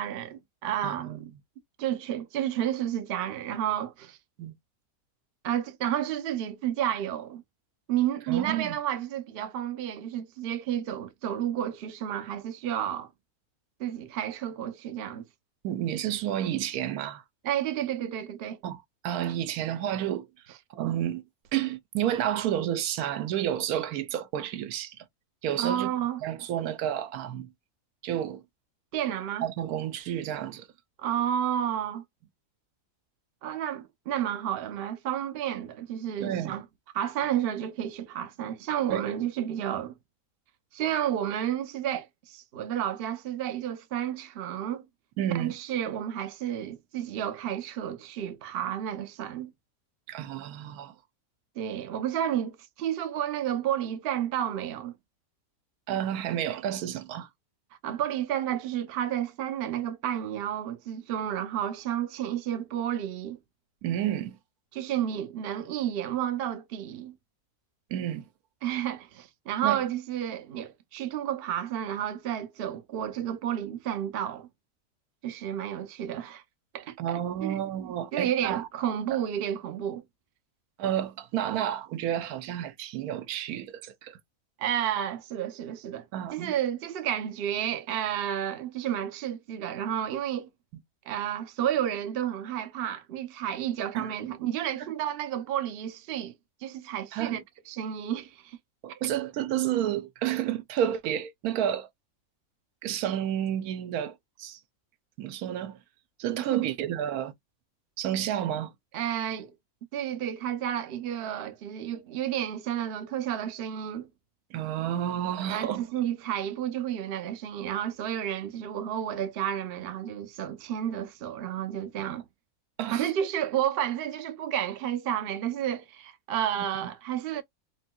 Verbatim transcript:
家人啊、嗯，就全就是纯属是家人，然后啊、呃，然后是自己自驾游。你你那边的话就是比较方便，就是直接可以走走路过去是吗？还是需要自己开车过去这样子？你是说以前吗？哎，对对对对对对对。哦，呃，以前的话就，嗯，因为到处都是山，就有时候可以走过去就行了，有时候就哦，要坐那个，嗯，就电脑吗？交通工具这样子。哦，哦，那那蛮好的，蛮方便的，就是对想爬山的时候就可以去爬山。像我们对，就是比较，虽然我们是在我的老家是在一座山城，但嗯是我们还是自己要开车去爬那个山。啊，对，我不知道你听说过那个玻璃栈道没有？呃，还没有，那是什么？啊，玻璃栈道就是它在山的那个半腰之中，然后镶嵌一些玻璃，嗯就是你能一眼望到底。嗯，然后那就是你去通过爬山，然后再走过这个玻璃栈道，就是蛮有趣的，哦，就是有哎，那点恐怖，有点恐怖。呃，那那我觉得好像还挺有趣的这个。呃，是的，是的，是的，就嗯是就是感觉呃，就是蛮刺激的。然后因为呃，所有人都很害怕，你踩一脚上面，它你就能听到那个玻璃碎，就是踩碎的那啊，个声音。不是，这这是特别那个声音的，怎么说呢？是特别的声效吗？呃，对对对，它加了一个，就是有有点像那种特效的声音。啊、只哦，是你踩一步就会有那个声音，然后所有人就是我和我的家人们，然后就手牵着手，然后就这样，反正就是我反正就是不敢看下面，但是呃还是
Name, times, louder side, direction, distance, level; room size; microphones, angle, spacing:
voice 1, 0.0-1.3 1.8-4.2 5.4-7.4 7.9-13.1 13.8-15.3 17.4-18.6 25.6-26.2 28.9-29.4 31.0-32.0 33.4-36.6 36.9-39.9 40.7-44.9 45.3-49.5 51.6-54.9 57.8-63.4 64.7-67.1 68.6-74.5 75.2-76.4 76.7-80.0 84.6-90.5 91.1-96.3 96.6-97.4 97.7-98.6 98.9-99.0 106.4-106.6 108.9-109.5 109.9-114.1 115.5-122.2 122.9-127.4, right 10 dB, 55° right, 0.7 m, -31 dB
voice 2, 0.8-1.2 4.4-4.5 8.3-8.7 15.6-17.2 18.6-18.8 19.0-20.3 20.7-21.2 21.5-25.1 25.4-25.9 26.2-27.5 28.0-28.4 29.4-30.7 36.2-36.5 38.9-39.1 45.2-45.5 50.1-50.9 55.9-57.3 63.8-64.4 67.9-68.2 69.6-69.8 77.0-78.7 80.8-84.2 86.1-86.5 93.9-94.4 94.8-94.9 97.1-97.4 98.8-101.9 102.8-104.6 105.2-105.8 106.2-107.3 108.0-108.7 114.5-115.8 122.0-122.2 122.8-123.1, right 11 dB, 90° right, 1.1 m, -30 dB
3.6 x 2.6 x 2.2 m
omnidirectional pair, 1.5 m